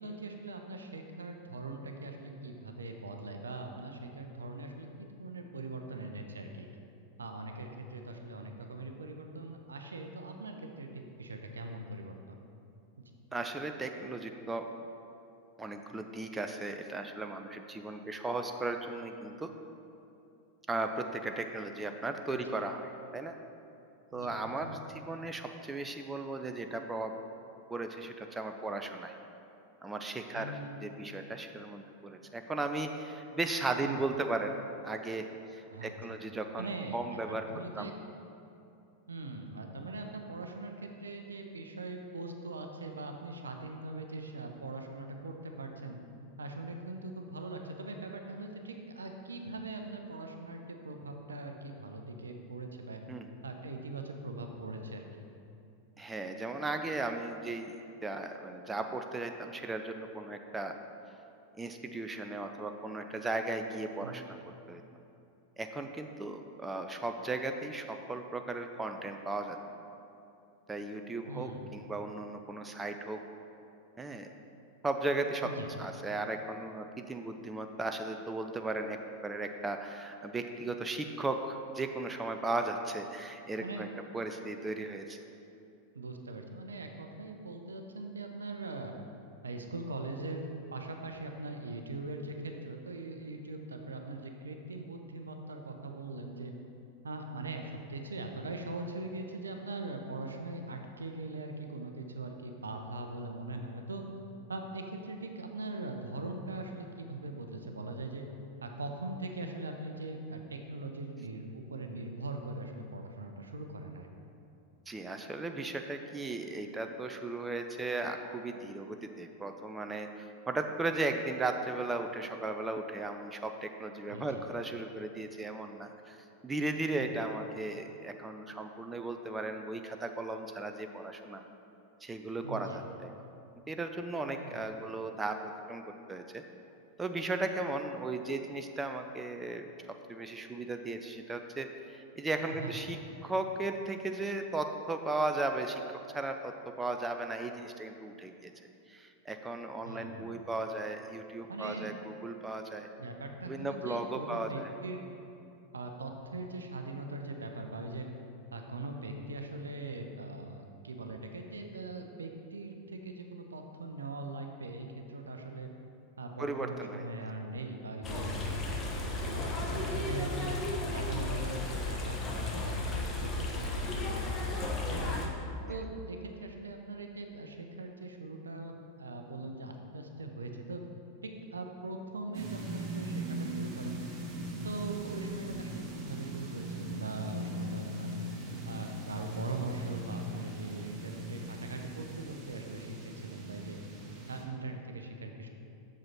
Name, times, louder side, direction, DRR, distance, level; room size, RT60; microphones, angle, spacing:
voice 1, 0.0-6.7 7.2-12.4 22.3-22.4 24.1-24.8 30.3-30.8 33.8-34.0 35.7-36.2 36.6-37.2 37.5-37.9 39.1-46.0 46.4-53.0 53.4-55.2 64.0-64.3 71.3-71.7 75.4-75.7 83.6-83.8 85.9-88.9 89.4-96.5 97.0-104.0 104.5-108.3 108.6-114.1 124.1-124.4 127.0-127.1 132.4-132.8 134.4-134.8 142.5-142.8 149.8-150.3 151.5-151.9 153.0-155.1 155.7-158.1 158.5-165.7 166.2-170.5 170.9-174.5 174.9-175.2 175.7-180.8 181.2-184.0 184.6-188.1 188.7-193.8 194.3-195.5, right 2 dB, 75° right, 4 dB, 0.6 m, -41 dB
voice 2, 13.3-14.6 15.6-19.5 20.7-23.4 24.1-27.1 27.7-29.1 29.8-34.5 34.8-37.4 37.8-37.9 53.1-53.3 56.0-57.7 58.0-60.8 61.6-64.4 64.7-64.8 65.6-69.6 70.7-73.2 74.0-74.3 74.8-75.5 75.8-79.0 79.2-83.9 84.1-85.3 114.9-126.2 126.4-131.4 132.0-132.7 133.0-133.1 133.7-135.4 135.7-136.4 137.0-139.6 140.1-145.8 146.1-148.5 148.9-152.9 153.5-154.7 166.4-167.1 169.0-169.1 175.0-175.3, right 2 dB, 10° right, 5 dB, 0.4 m, -36 dB
sound 1, 168.0-175.3, left 2 dB, 25° left, 1.1 m, -34 dB
sound 2, 182.3-194.4, right 2 dB, 35° right, 1.3 m, -40 dB
7.6 x 6.2 x 4.1 m, 2.7 s
figure-of-eight pair, 90°, 0 cm